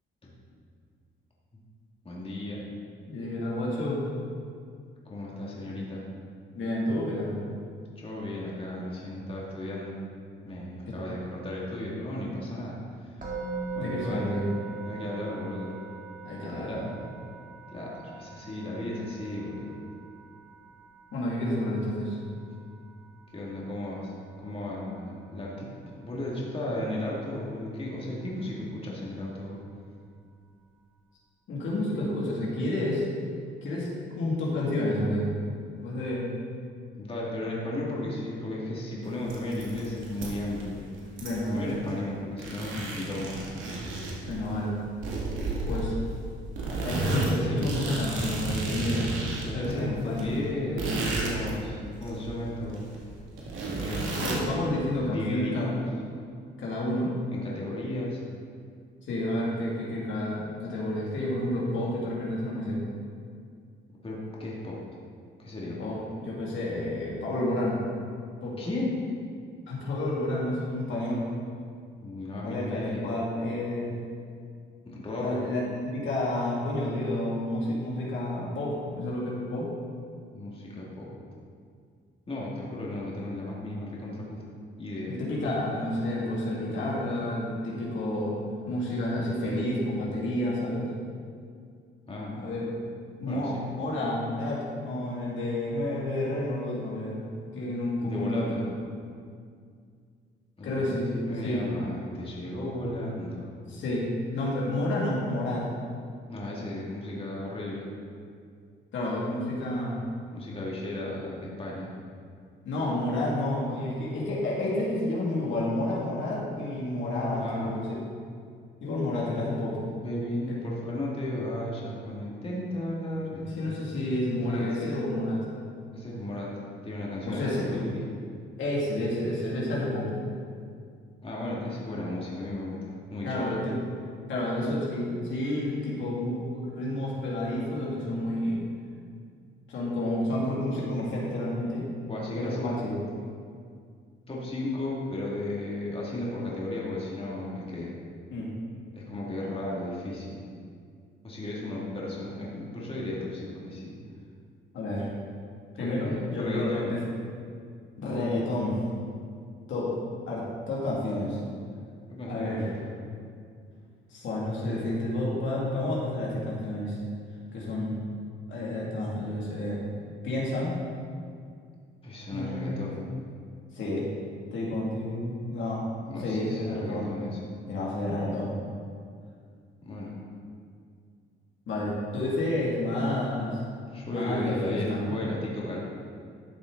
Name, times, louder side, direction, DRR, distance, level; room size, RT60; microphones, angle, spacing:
voice 1, 2.0-2.6 5.0-6.0 8.0-10.0 10.4-13.1 13.7-14.4 14.7-15.8 16.4-17.0 17.7-19.8 22.3-22.4 23.3-24.1 24.4-29.6 36.9-40.9 41.5-43.4 47.1-47.9 49.5-52.9 53.8-54.5 55.0-55.8 57.3-58.2 64.0-64.8 65.4-65.9 68.6-69.0 71.9-73.1 74.8-75.4 80.3-81.1 82.3-84.4 84.8-85.2 92.1-92.4 93.3-93.5 98.0-98.6 100.6-103.5 106.3-107.9 110.3-111.9 117.4-117.7 119.8-124.0 124.5-124.9 125.9-126.5 126.8-128.0 131.2-133.5 142.0-142.8 144.3-147.9 148.9-150.4 151.2-154.0 155.8-157.0 162.1-162.9 172.0-173.1 176.0-177.5 179.8-180.2 183.9-185.8, left 1 dB, 30° left, -5 dB, 2.3 m, -35 dB
voice 2, 3.1-4.0 6.5-7.4 10.9-11.0 13.8-14.5 16.2-16.9 21.1-22.2 31.5-33.0 33.6-33.9 34.2-35.3 35.8-36.3 41.2-41.7 44.3-44.7 45.6-45.9 46.8-49.1 49.5-50.4 54.0-55.7 56.6-57.1 59.1-62.8 65.8-67.8 68.4-68.6 69.7-71.2 72.4-73.9 75.2-79.7 85.1-88.4 88.6-90.9 92.3-92.7 93.2-97.2 97.5-98.6 100.6-101.1 101.4-101.6 103.7-104.1 104.3-105.6 108.9-109.9 112.6-118.0 118.8-119.8 123.4-125.4 127.2-127.7 128.6-130.1 133.2-133.8 134.3-138.6 139.7-141.9 142.4-143.0 148.3-148.5 154.7-155.1 155.7-157.0 158.0-158.8 159.7-159.9 160.3-161.4 162.3-162.8 164.1-167.0 167.5-167.9 168.5-169.8 170.2-170.7 172.3-172.9 173.7-174.1 174.5-175.8 176.2-177.1 177.7-178.5 181.7-183.6 184.1-185.1, left 1 dB, 75° left, -5 dB, 2.5 m, -30 dB
Musical instrument, 13.2-24.3, right 4 dB, 40° right, 2.4 m, -42 dB
sound 1, 39.1-40.7 40.9-42.1 42.4-44.6 45.0-46.1 46.6-51.6 51.9-54.5, right 2 dB, 85° right, 2.1 m, -32 dB
12.5 x 6.8 x 3.9 m, 2.2 s
cardioid pair, 90°, 20 cm